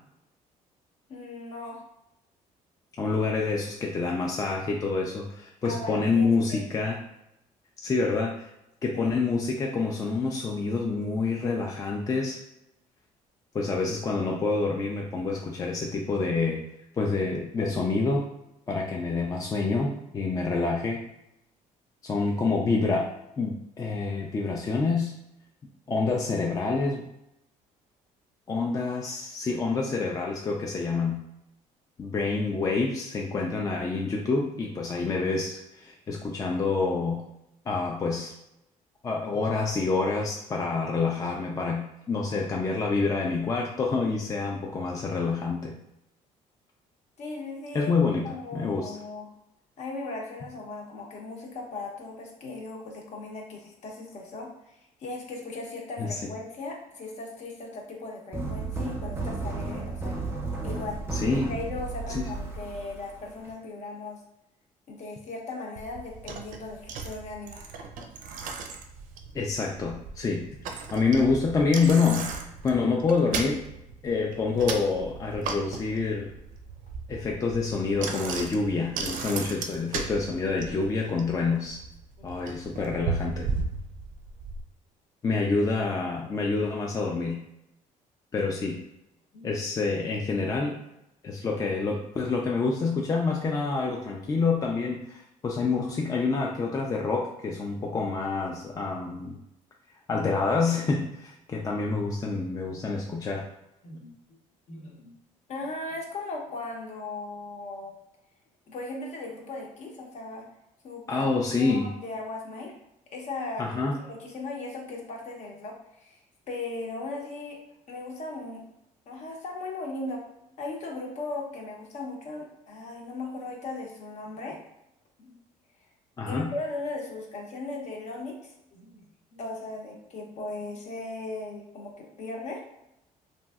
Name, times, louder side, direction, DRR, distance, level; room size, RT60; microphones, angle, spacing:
voice 1, 1.1-1.8 5.6-6.6 8.9-9.1 47.2-47.9 48.2-49.3 49.8-60.2 60.6-61.0 61.5-64.2 64.9-67.7 82.2-82.4 89.3-89.5 103.8-104.1 104.7-105.1 105.5-107.9 108.7-110.5 110.8-111.3 111.6-112.7 113.1-116.2 116.5-117.6 117.9-118.6 119.1-120.2 120.6-124.6 126.3-129.0 129.3-132.6, left 2 dB, 55° left, 0 dB, 0.8 m, -38 dB
voice 2, 3.0-7.0 7.8-8.5 8.8-12.4 13.5-16.6 17.0-18.3 18.7-21.0 22.0-23.1 23.4-25.1 25.9-27.0 28.5-31.2 32.0-37.2 37.7-38.3 39.0-45.7 47.7-48.9 56.0-56.2 61.1-61.5 62.1-62.3 69.3-70.5 70.9-73.6 74.0-76.3 77.1-81.8 82.2-83.5 85.2-87.4 88.3-88.8 89.4-90.8 91.2-99.4 100.1-103.4 111.1-111.9 113.6-114.0 126.2-126.5, left 4 dB, 25° left, 0 dB, 0.3 m, -27 dB
sound 1, 58.3-63.5, right 3 dB, 15° right, 0.7 m, -33 dB
Bicycle, 65.8-84.6, right 5 dB, 70° right, 0.4 m, -36 dB
3.0 x 2.6 x 2.3 m, 0.85 s
cardioid pair, 120°, 14 cm